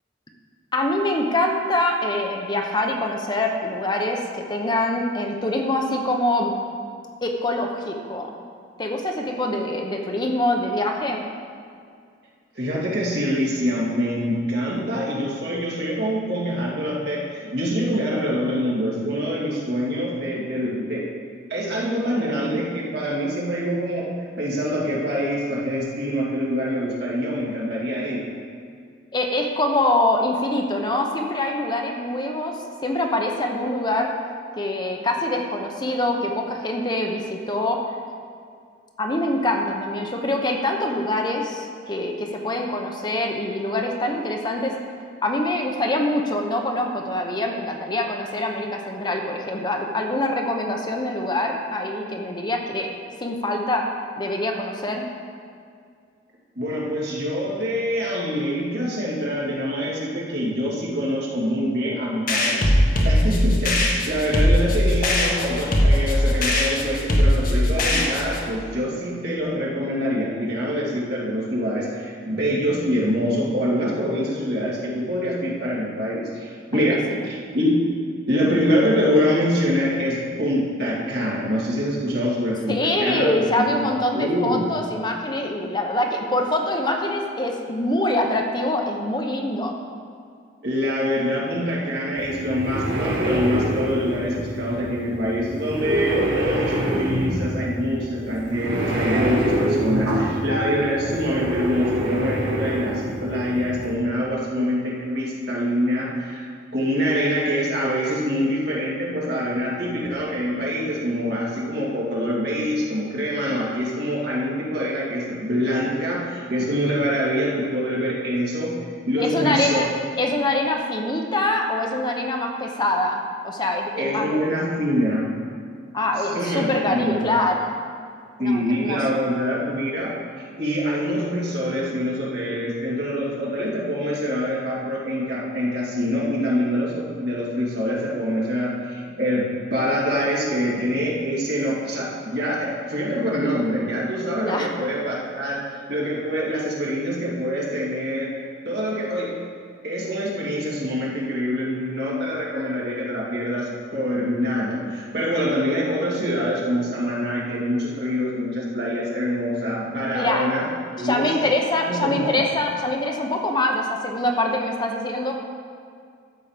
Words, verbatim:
A mí me encanta, eh, viajar y conocer lugares que tengan el turismo así como ecológico. ¿Te gusta ese tipo de de turismo, de viaje? Fíjate que sí, Alicia, me encanta y yo soy, yo sueño con, con viajar durante, yo sueño con viajar alrededor del mundo, es uno de mis sueños de, de, de- es algo tan grande que para mí siempre vivo como pensando a qué país, a qué destino, a qué lugar me gustaría o me encantaría ir. E es como infinito, ¿no? Siempre hay lugares nuevos, siempre aparece algún lugar que casi desconocido, que poca gente visitó. A mí me encanta también. Yo creo que hay tantos lugares que, que se pueden conocer y lugares tan interesantes. A mí me gustaría mucho, no conozco todavía, me encantaría conocer América Central, por ejemplo. ¿Al- ¿Alguna recomendación de lugar ahí que me dirías que sin falta debería conocer? Bueno, pues yo de América Central, déjame decirte que yo sí conozco muy bien a mi país. La verdad, yo no he tenido, eh, o sea, que no todos los países, pero respecto a visitar, pues yo sí te lo recomendaría. Y déjame decirte algunos lugares bellos y hermosos, o algunas provincias y ciudades que tú podrías visitar en mi país. Mira, Buenísimo. y la primera que te voy a mencionar es Punta Cana. No sé si has escuchado sobre Punta Cana Sí, o ya vi un Punta... montón de Uh, fotos, imágenes, y la verdad que por fotos e imágenes es muy atractivo, es muy lindo. La verdad, Punta Cana es lo más top de lo más top de los lugares visitados aquí en mi país. Es donde ocurren muchos turistas, hay muchos extranjeros, hay muchas personas. La verdad es sumamente hermoso. Tiene, por ejemplo, hay las playas con un agua sumamente cristalina, con una arena que es a veces muy diferente pues a la arena típica, ¿no? Que hay en países como así como co- color beige, como crema, ¿no? Aquí es como hay un tipo de arena que es blanca, que es como una maravilla tú poder ver eso. ¿Es Los una arena, resorts es una arena finita o es una arena más pesada? O sea, es, es es más... una arena fina, Ah, es sumamente súper Caribe, fina. claro. No, Sí, y claro, hermoso. donde da tu vida. Y hay unos resorts y unos hoteles. Dentro de los hoteles te puedo mencionar el Hard Rock en, Ca- en Casino y también de los, de los resorts te puedo mencionar el Paradise que tiene ese no, o sea, ya, eh, fíjate por el nombre, ya tú sabes lo que Claro. puede pasar, lo que puede, las experiencias que puedes tener, todo lo que, oye, es una experiencia sumamente increíble. No te la recomendaría que te la pierdas por nada. Pero bueno, también hay otras ciudades como Samaná, que hay muchos ríos, muchas playas hermosas. Mira, Barahona, ya me los... interesa, ya me interesa, ya me interesa un poco más de esa segunda parte que me estás diciendo.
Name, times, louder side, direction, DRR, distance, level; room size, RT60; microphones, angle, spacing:
voice 1, 0.7-4.2 4.5-6.5 7.2-8.3 8.8-11.2 29.1-32.6 32.8-34.1 34.6-37.8 39.0-44.7 45.2-52.9 53.2-53.8 54.2-55.1 76.7-77.2 82.7-89.7 119.2-119.9 120.2-124.3 125.9-127.7 128.4-129.0 144.4-144.7 160.1-160.5 161.0-165.3, left 1 dB, 25° left, 2 dB, 0.9 m, -24 dB
voice 2, 12.5-21.0 21.5-24.1 24.4-28.2 56.6-62.6 63.0-77.8 78.3-83.8 84.1-84.7 90.6-106.5 106.7-118.7 119.1-119.8 124.0-125.3 126.2-127.2 128.4-145.6 145.9-148.3 148.6-149.3 149.8-160.7 161.0-161.3 161.8-162.4, equal, 65° right, -5 dB, 2.6 m, -25 dB
sound 1, 62.3-68.5, left 1 dB, 50° left, 1.4 m, -20 dB
sound 2, 92.2-103.9, right 1 dB, 90° right, 1.9 m, -25 dB
13.0 x 7.5 x 5.1 m, 2.2 s
head